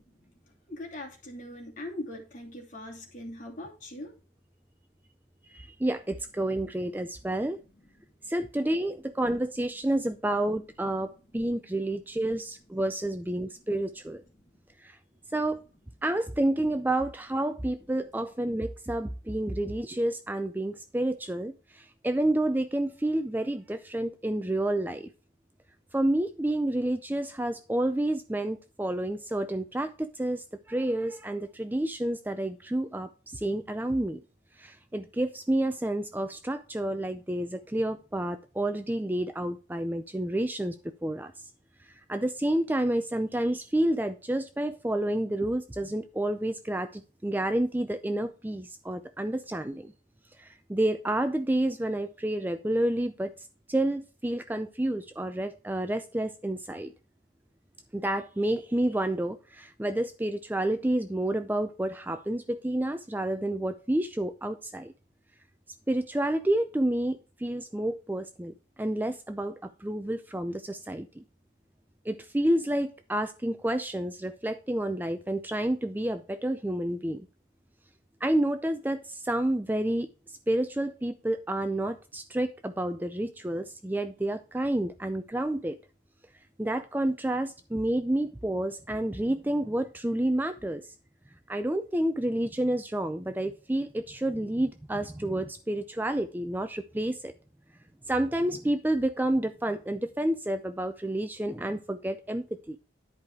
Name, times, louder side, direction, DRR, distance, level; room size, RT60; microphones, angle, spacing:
voice 1, 0.1-4.1 7.0-8.1 11.4-11.5 12.6-12.7 13.4-13.7 14.3-14.6, left 1 dB, 40° left, 0 dB, 2.8 m, -43 dB
voice 2, 5.5-7.6 8.2-14.2 14.8-15.0 15.3-15.6 16.0-25.1 25.9-34.2 34.5-41.5 41.8-49.9 50.4-56.9 57.9-64.9 65.9-71.2 72.1-77.3 78.2-85.8 86.6-90.9 91.5-97.3 98.1-102.8, right 1 dB, 10° right, 9 dB, 0.4 m, -29 dB
10.5 x 4.9 x 4.6 m, 0.35 s
head